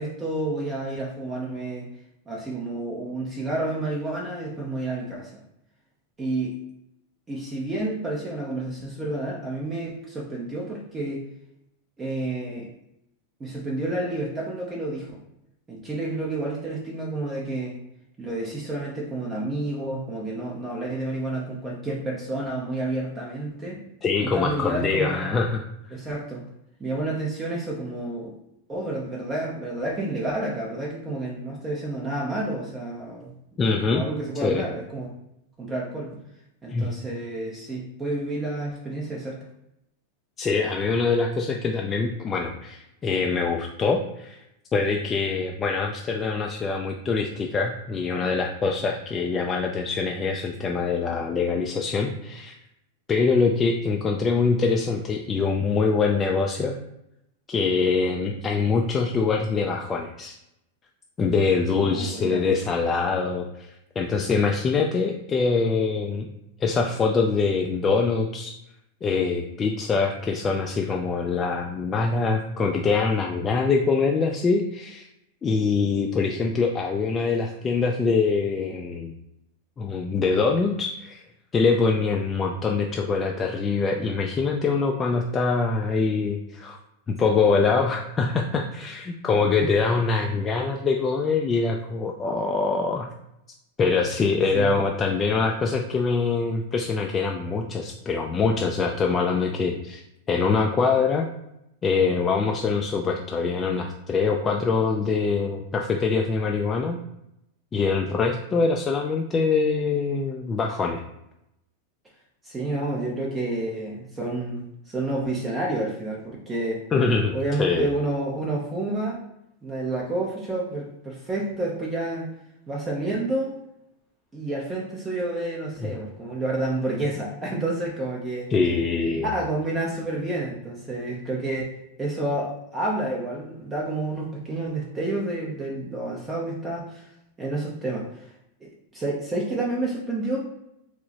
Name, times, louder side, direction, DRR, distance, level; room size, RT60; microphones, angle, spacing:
voice 1, 0.0-1.9 2.3-5.4 6.2-6.6 7.3-11.2 12.0-12.7 13.4-15.2 15.7-17.8 18.2-23.8 24.2-25.3 25.9-26.4 26.8-28.3 28.7-33.6 33.9-35.1 35.6-36.2 36.6-39.4 61.7-62.5 89.6-89.7 94.5-94.7 112.4-116.8 117.3-119.2 119.6-122.3 122.7-123.6 124.3-128.5 129.1-131.7 132.0-137.1 137.4-138.3 138.6-140.4, right 2 dB, 15° right, -2 dB, 0.6 m, -30 dB
voice 2, 24.0-25.6 33.6-34.0 34.4-34.6 36.7-36.9 40.4-44.4 44.7-52.5 53.1-56.8 57.5-60.4 61.2-63.7 64.0-66.3 66.6-68.5 69.0-75.1 75.4-79.1 79.8-81.2 81.5-86.8 87.1-93.1 93.8-100.0 100.3-101.3 101.8-107.0 107.7-111.0 116.9-117.9 125.8-125.9 128.5-129.3, left 4 dB, 20° left, 1 dB, 0.3 m, -24 dB
4.4 x 2.1 x 2.8 m, 0.83 s
supercardioid pair, 130°, 0 cm